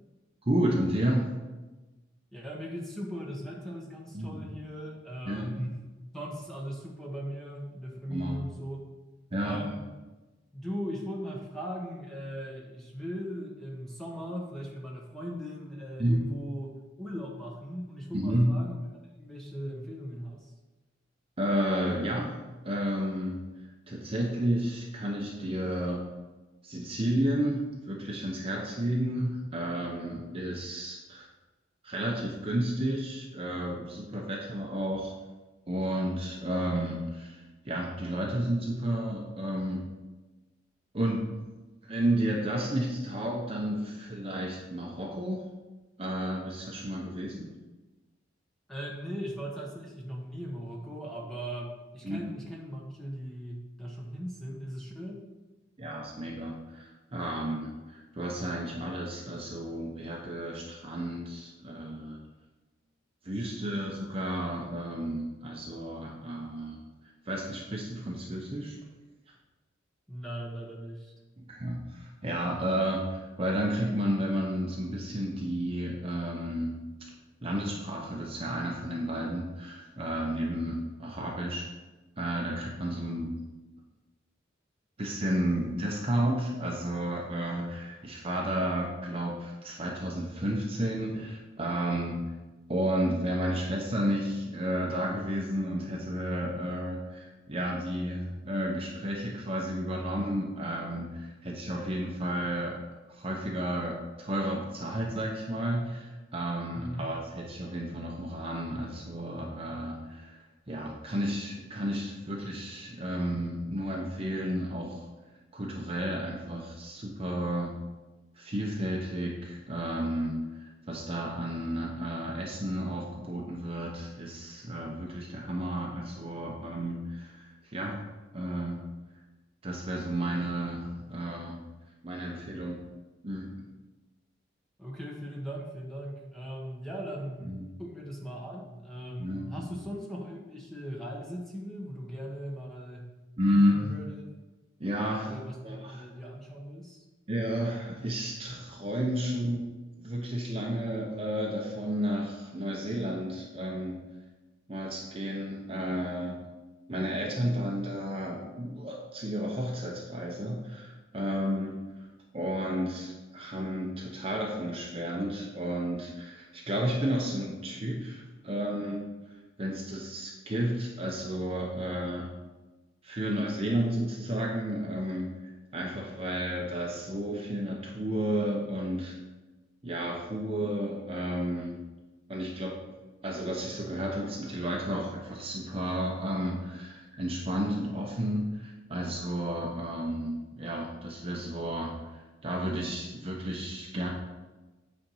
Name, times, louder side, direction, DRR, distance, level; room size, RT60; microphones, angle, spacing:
voice 1, 0.5-1.3 4.1-4.5 5.3-5.5 8.1-8.4 9.3-9.6 16.0-16.2 18.1-18.5 21.4-22.4 22.6-23.5 23.9-26.1 26.6-31.3 31.8-35.1 35.7-37.4 37.6-39.9 40.9-41.4 41.9-45.5 46.0-47.5 52.0-52.2 55.8-62.2 63.2-66.8 67.3-68.8 71.4-76.8 77.4-81.6 82.2-83.3 85.0-92.2 92.7-102.8 103.1-110.4 110.7-115.0 115.5-117.7 118.4-128.0 128.3-128.8 129.6-131.6 132.0-132.8 133.2-133.5 137.4-137.7 139.2-139.6 143.4-143.9 144.8-146.1 147.3-149.7 150.0-154.0 154.7-156.4 156.9-161.8 162.3-169.3 169.6-172.3 173.0-179.2 179.8-181.8 182.3-182.8 183.2-194.1, equal, 30° right, -1 dB, 0.9 m, -32 dB
voice 2, 2.3-5.8 6.1-8.8 9.4-9.9 10.5-16.7 17.0-18.8 19.2-20.5 48.7-55.2 70.1-71.1 106.7-107.1 134.8-143.1 143.5-144.2 145.2-147.0, equal, ahead, -2 dB, 1.1 m, -39 dB
8.8 x 4.4 x 5.5 m, 1.2 s
head